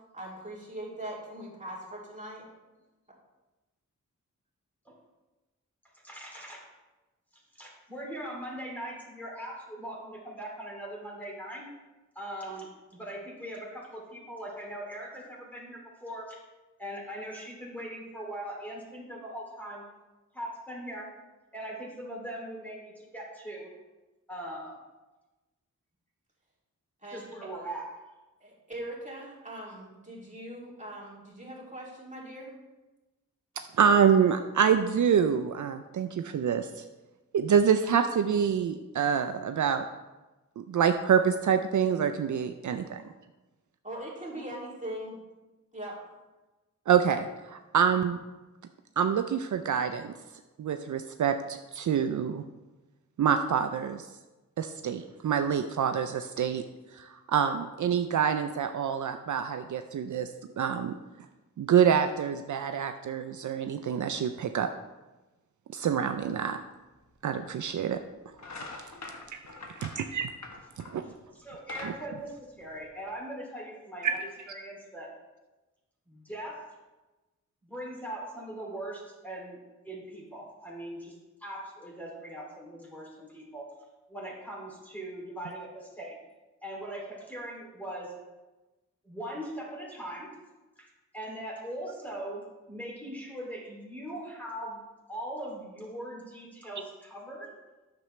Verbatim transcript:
I appreciate that. Can we pass for tonight? We're here on Monday nights, and you're absolutely welcome to come back on another Monday night. Um, but I think we have a couple of people, like I know Erica's never been here before, and I know she's been waiting for a while. Ann's been here the whole time. Kat's been here. And I think some of them we may need to get to uh, just where we're at. Erica, um, did you um, did you have a question, my dear? Um, I do. Uh, thank you for this. Does this have to be uh, about life purpose type of things, or it can be anything? Oh, it can be anything. Yep. Okay. Um, I'm looking for guidance with respect to my father's estate, my late father's estate. Um, any guidance at all about how to get through this? Um, good actors, bad actors, or anything that you pick up surrounding that? I'd appreciate it. So, Erica, this is Terry, and I'm going to tell you from my own experience that death brings out some of the worst and in people. I mean, just absolutely does bring out some of the worst in people when it comes to dividing up a estate. And what I kept hearing was one step at a time, and that also making sure that you have all of your details covered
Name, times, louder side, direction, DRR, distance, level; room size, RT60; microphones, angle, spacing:
voice 1, 0.1-2.4 27.0-27.3 28.4-32.5 43.8-45.2 45.7-46.0, right 1 dB, 25° right, -5 dB, 2.6 m, -41 dB
voice 2, 5.9-6.6 7.3-11.7 12.1-16.4 16.8-19.8 20.3-21.1 21.5-23.7 24.3-24.8 27.1-27.9 71.0-75.1 76.1-76.6 77.6-83.7 84.1-86.2 86.6-88.1 89.0-90.3 90.8-90.9 91.1-94.8 95.1-97.6, right 1 dB, 5° left, -2 dB, 2.6 m, -40 dB
voice 3, 33.6-36.8 37.3-39.8 40.6-43.0 46.9-48.2 49.0-50.1 50.6-52.4 53.2-54.1 54.6-56.6 57.0-60.3 60.6-60.9 61.6-64.7 65.7-66.6 67.2-68.0 69.3-69.4 69.8-70.3 70.9-71.0 71.8-71.9 74.0-74.2, right 7 dB, 65° right, 7 dB, 0.4 m, -26 dB
sound 1, 67.0-67.1 67.8-68.0 68.3-71.1 71.5-73.1, left 3 dB, 60° left, 1.2 m, -44 dB
8.9 x 6.9 x 3.2 m, 1.1 s
wide cardioid pair, 70°, 32 cm